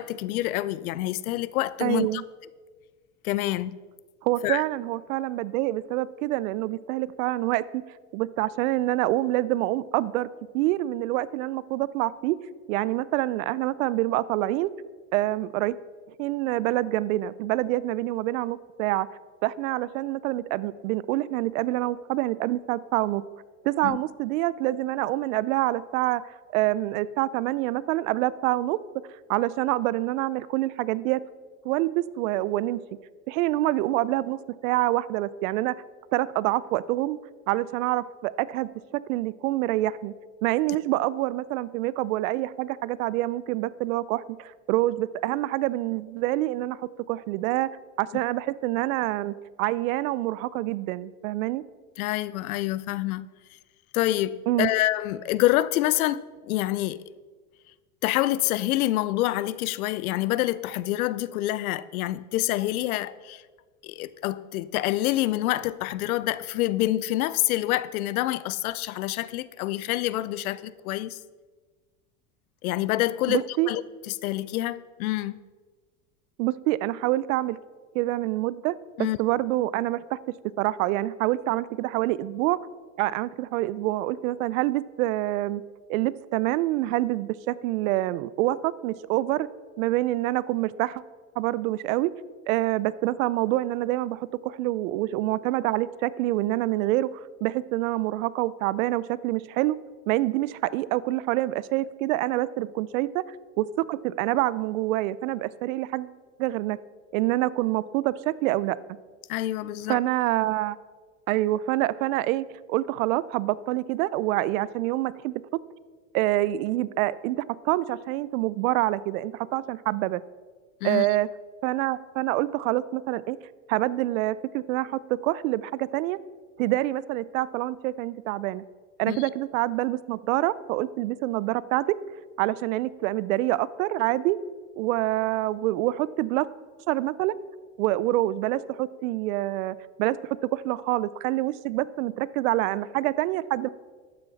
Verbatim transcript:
وقت كبير أوي، يعني هيستهلك وقت ومن أيوه. طاقتِك كمان، هو ف فعلًا، هو فعلًا باتضايق بسبب كده، لإنه بيستهلك فعلًا وقتي، وبس عشان إن أنا أقوم لازم أقوم أبدَر كتير من الوقت اللي أنا المفروض أطلع فيه، يعني مثلًا إحنا مثلًا بنبقى طالعين آمم، رايحين بلد جنبنا، البلد ديّة ما بيني وما بينها نُص ساعة، فإحنا علشان مثلًا متقاب بنقول إحنا هنتقابل أنا وصحابي هنتقابل الساعة تسعة ونُص تسعة إمم. ونُص ديّة لازم أنا أقوم من قبلها على الساعة آمم، الساعة تمانية مثلًا قبلها بساعة ونُص علشان أقدر إن أنا أعمل كل الحاجات ديّة وألبس و ونمشي، في حين إن هُم بيقوموا قبلها بنُص ساعة، واحدة بس، يعني أنا تلات أضعاف وقتهم علشان أعرف أجهز بالشكل اللي يكون مريحني، مع إني مش بأفور مثلًا في makeup ولا أي حاجة، حاجات عادية ممكن بس اللي هو كُحْل، روج، بس أهم حاجة بالنسبة لي إن أنا أحط كُحْل، ده عشان أنا باحس إن أنا عيانة ومُرهقة جدًا، فاهماني؟ أيوه، أيوه فاهمة. طيب إمم. آمم، جرّبتِ مثلًا يعني تحاولي تسهّلي الموضوع عليكِ شوية، يعني بدل التحضيرات دي كلّها يعني تسهّليها آآ، أو ت تقلّلي من وقت التحضيرات ده في بن في نفس الوقت إن ده ما يأثّرش على شكلِك أو يخلّي برضه شكلِك كويس؟ يعني بدل كل الطاقة بُصّي اللي بتستهلكيها؟ إمم. بُصّي، أنا حاولت أعمل كده من مدة، إمم. بس برضه أنا ما ارتحتش بصراحة، يعني حاولت عملت كده حوالي أسبوع ع عملت كده حوالي أسبوع، قُلت مثلًا هالبس اللبس تمام، هالبس بالشكل وسط مش over ما بين إن أنا أكون مرتاحة برضه مش أوي، آآ، بس مثلًا موضوع إن أنا دايمًا باحط كُحْل و وش ومُعتمدة عليه في شكلي وإن أنا من غيره باحس إن أنا مُرهقة وتعبانة وشكلي مش حلو، مع إن دي مش حقيقة وكل اللي حواليّا بيبقى شايف كده، أنا بس اللي باكون شايفة والثقة بتبقى نابعة من جوايا، فأنا ما بيبقاش فارق لي حاجة غير نفسي، إن أنا أكون مبسوطة بشكلي أو لأ. أيوه بالضبط. فأنا أيوه، فأنا فأنا إيه، قُلت خلاص هتبطّلي كده وع عشان يوم ما تحبّي تحطّي آآ، يبقى أنتِ حاطّاها مش عشان أنتِ مُجبرة على كده، أنتِ حاطّاها عشان حابة بس. إمم. آآ، فأنا فأنا قُلت خلاص مثلًا إيه، هابدِّل فكرة إن أنا أحط كُحْل بحاجة تانية تداري مثلًا التعب طالما أنتِ شايفة إن أنتِ تعبانة، أنا كده، إمم. كده ساعات بالبس نضارة، فقُلت البسي النضارة بتاعتِك علشان عينِك تبقى متدارية أكتر عادي و و وحُطّي blusher مثلًا و وروج، بلاش تحطّي بلاش تحطّي كُحْل خالص، خلّي وشِّك بس متركِّز على م حاجة تانية لحد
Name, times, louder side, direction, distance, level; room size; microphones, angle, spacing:
voice 1, 0.0-2.2 3.2-3.8 4.4-4.6 23.8-24.0 52.0-53.3 53.9-57.0 58.0-63.4 63.8-71.2 72.6-73.8 74.1-75.4 79.0-79.2 109.3-110.0 120.8-121.1 129.1-129.3, left 15 dB, 80° left, 0.6 m, -27 dB
voice 2, 1.8-2.2 4.2-7.8 8.1-10.3 10.5-12.4 12.7-14.7 15.1-15.7 16.2-19.1 19.4-23.2 23.6-28.8 29.3-31.2 31.6-32.8 33.3-35.8 36.1-37.2 37.5-40.1 40.4-47.7 48.0-51.6 54.5-54.7 73.3-73.7 76.4-77.6 77.9-80.2 80.6-82.6 83.0-85.6 85.9-89.5 89.8-91.0 91.4-92.1 92.5-99.8 100.1-106.8 107.1-108.8 109.9-110.8 111.3-115.3 116.1-120.2 120.8-121.3 121.6-123.4 123.7-126.2 126.6-128.6 129.0-132.0 132.4-134.4 134.8-136.5 136.9-137.3 137.8-143.7, right 16 dB, 70° right, 0.6 m, -26 dB
12.5 x 9.1 x 4.1 m
hypercardioid pair, 95°, 42 cm